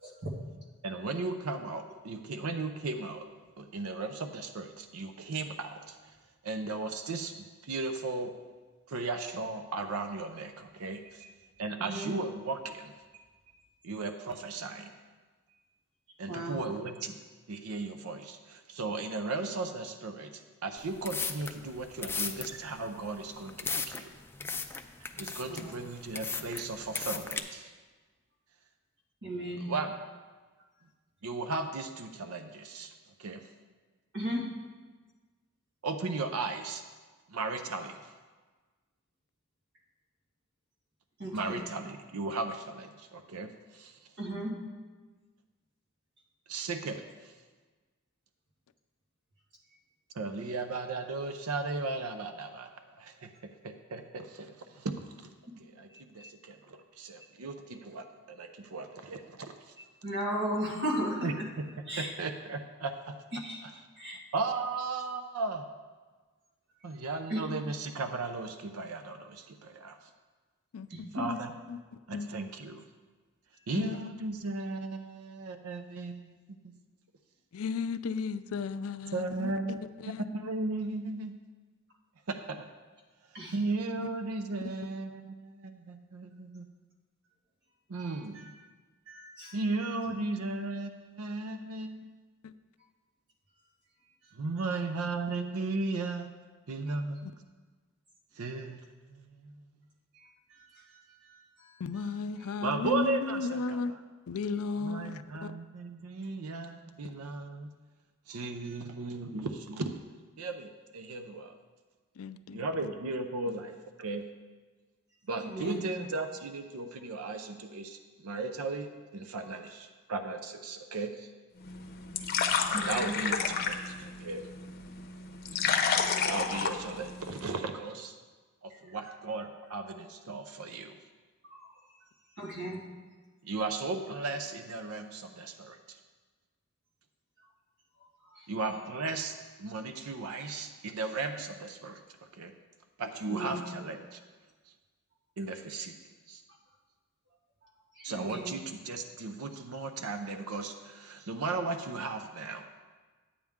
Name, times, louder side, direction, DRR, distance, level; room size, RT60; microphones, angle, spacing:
voice 1, 0.0-0.3 11.2-11.3 11.8-12.1 16.2-16.6 25.5-25.7 29.2-29.7 34.1-34.5 41.2-41.7 44.2-44.6 56.2-56.3 59.8-61.5 61.9-62.1 63.4-64.2 67.3-67.6 70.9-71.3 83.3-83.5 88.0-88.5 89.1-89.6 96.9-97.0 100.5-101.7 101.9-102.2 108.7-108.8 115.4-115.8 122.7-123.1 128.7-128.9 131.5-131.7 132.3-132.8 138.2-138.5 143.3-143.6 147.9-148.5, equal, 55° right, -2 dB, 1.8 m, -37 dB
voice 2, 0.8-3.2 3.6-6.0 6.4-7.3 7.6-8.3 8.9-11.2 11.6-12.9 13.8-14.9 16.2-17.2 17.5-20.3 20.6-24.1 25.0-27.7 29.7-29.9 31.2-32.9 33.2-33.4 35.8-36.8 37.3-38.0 41.3-43.5 43.7-43.9 46.5-47.0 50.1-53.3 53.6-55.0 55.6-55.9 56.1-59.5 61.2-61.6 62.0-63.2 63.6-63.7 64.3-65.6 66.8-70.0 71.1-71.5 72.1-72.5 73.7-76.4 76.6-76.7 79.1-79.8 80.3-81.3 82.3-82.7 83.5-86.7 87.9-88.5 89.5-92.2 94.4-96.3 96.7-97.3 98.4-98.8 99.1-99.5 102.6-104.0 104.8-107.7 108.3-110.0 110.4-111.6 112.5-114.3 115.3-118.9 119.1-121.3 122.9-124.5 126.2-128.1 128.6-131.0 133.4-136.0 138.5-139.3 139.6-142.0 142.4-142.5 143.0-144.2 145.4-145.9 146.3-146.4 148.0-152.6, right 3 dB, 85° right, 7 dB, 0.6 m, -36 dB
sound 1, 20.8-27.4, left 5 dB, 10° left, 0.4 m, -37 dB
voice 3, 77.5-79.8 80.0-80.2 84.6-84.7 101.8-103.9 104.3-105.5 112.2-112.6, left 4 dB, 80° left, 13 dB, 0.4 m, -34 dB
sound 2, 121.6-127.6, left 6 dB, 45° left, 0.7 m, -31 dB
10.5 x 8.6 x 3.6 m, 1.4 s
head